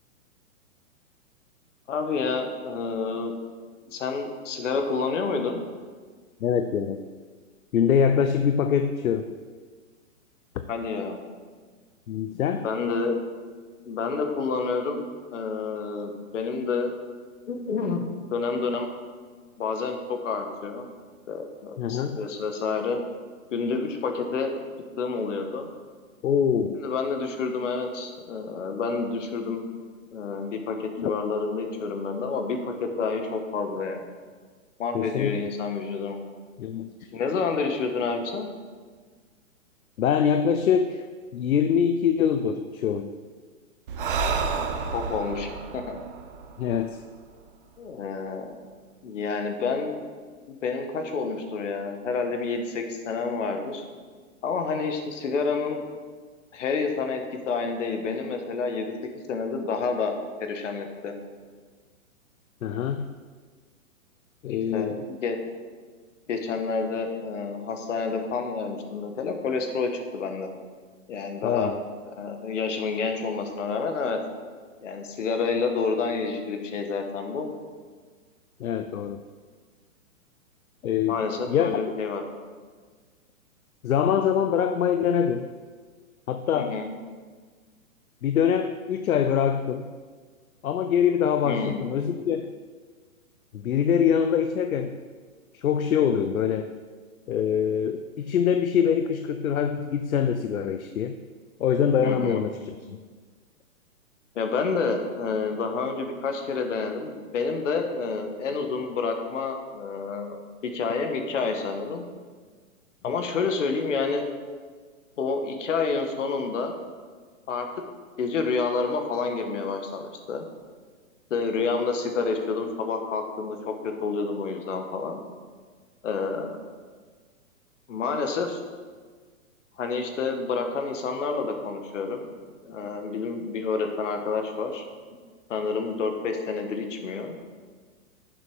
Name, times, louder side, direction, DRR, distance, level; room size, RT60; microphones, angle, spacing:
voice 1, 1.9-3.3 3.9-5.6 10.7-11.2 12.6-13.2 13.8-15.1 15.3-16.9 17.5-18.9 19.6-20.9 21.3-23.0 23.5-24.6 25.0-25.7 26.8-29.6 30.1-34.0 34.8-36.2 37.1-38.5 44.9-46.0 47.8-48.5 49.0-50.0 50.5-53.8 54.4-55.8 56.5-58.9 59.3-61.1 64.7-65.4 66.3-70.5 71.1-71.7 72.1-74.2 74.8-77.5 81.1-82.2 86.5-86.9 91.4-91.8 102.0-102.4 104.3-112.0 113.0-114.3 115.2-116.7 117.5-117.7 118.2-120.4 121.3-125.2 126.0-126.6 127.9-128.6 129.8-132.3 132.6-134.8 135.5-137.4, left 4 dB, 60° left, 5 dB, 1.6 m, -29 dB
voice 2, 6.4-7.0 7.7-9.3 10.5-10.6 12.1-12.7 21.8-22.2 26.2-26.8 31.0-31.1 34.9-35.4 36.6-36.9 40.0-41.1 41.3-43.1 46.6-47.0 62.6-63.1 64.4-65.0 71.4-71.8 78.6-79.2 80.8-81.8 83.8-85.5 86.3-86.8 88.2-89.9 90.6-92.5 93.5-95.0 95.5-96.7 97.3-101.1 101.6-103.0, left 8 dB, 75° left, 8 dB, 0.7 m, -24 dB
Breathing, 43.9-47.4, right 5 dB, 40° right, 1.0 m, -30 dB
10.5 x 7.2 x 4.7 m, 1.5 s
hypercardioid pair, 165°, 42 cm